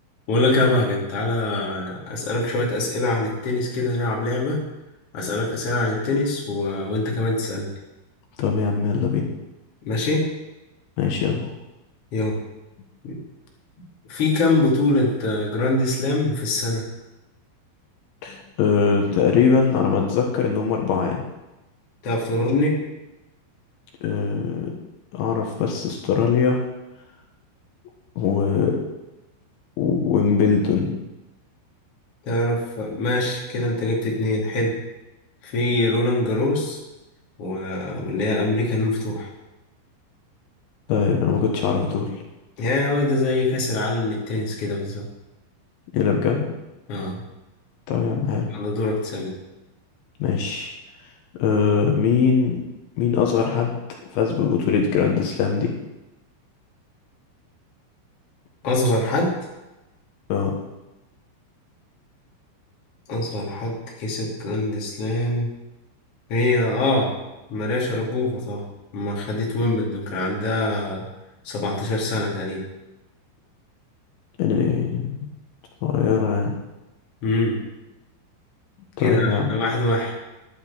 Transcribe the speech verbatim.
بقول لك يا مهند، تعالى أسألك شوية أسئلة عن التنس كده، نلعب لعبة. أسألك أسئلة عن التنس و... وأنت كمان تسألني. طب يا عم يلا بينا. ماشي. ماشي يلا. يلا. في كام بطولة جراند سلام في السنة؟ أه تقريبا على ما اتذكر ان هم اربعة يعني. تعرف ترقمني؟ أه اعرف بس استراليا و... ويمبلدون. تعرف، ماشي كده، أنت جبت اتنين، حلو. في رولان جاروس واللي هي أمريكا المفتوحة. طيب انا ما كنتش اعرف دول. يا واد، ده زي كأس العالم للتنس كده بالظبط. ايه ده بجد؟ اه. طيب يا عم حلو. يلا دورك تسألني. ماشي. أه مين مين اصغر حد فاز ببطولة جراند سلام دي؟ أصغر حد. اه. أصغر حد كسب جراند سلام. هي اه ماريا شربوفا طبعا، ما خدت ويمبلدون كان عندها سبعتاشر سنة تقريبا. يعني صغيرة يعني. امم كده. طيب يا عم. واحد واحد.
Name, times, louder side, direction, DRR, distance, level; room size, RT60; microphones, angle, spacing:
voice 1, 0.3-4.6 5.1-7.7 9.8-10.2 12.1-12.4 13.0-13.2 14.1-16.8 22.0-22.8 32.2-34.7 35.4-36.8 37.4-39.3 42.6-45.0 46.9-47.2 48.5-49.3 58.6-59.3 63.1-65.5 66.3-67.1 67.5-68.6 68.9-71.0 71.4-72.6 77.2-77.6 79.0-80.1, left 2 dB, 35° left, -3 dB, 3.1 m, -23 dB
voice 2, 8.4-9.3 11.0-11.5 18.2-21.2 24.0-24.7 25.1-26.6 28.2-28.8 29.8-31.0 40.9-42.1 45.9-46.5 47.9-48.5 50.2-50.7 51.4-52.6 53.0-53.8 54.1-55.7 60.3-60.6 74.4-75.3 75.8-76.5 79.0-79.5, left 6 dB, 75° left, 1 dB, 3.6 m, -21 dB
12.0 x 7.7 x 7.2 m, 0.99 s
omnidirectional pair, 5.5 m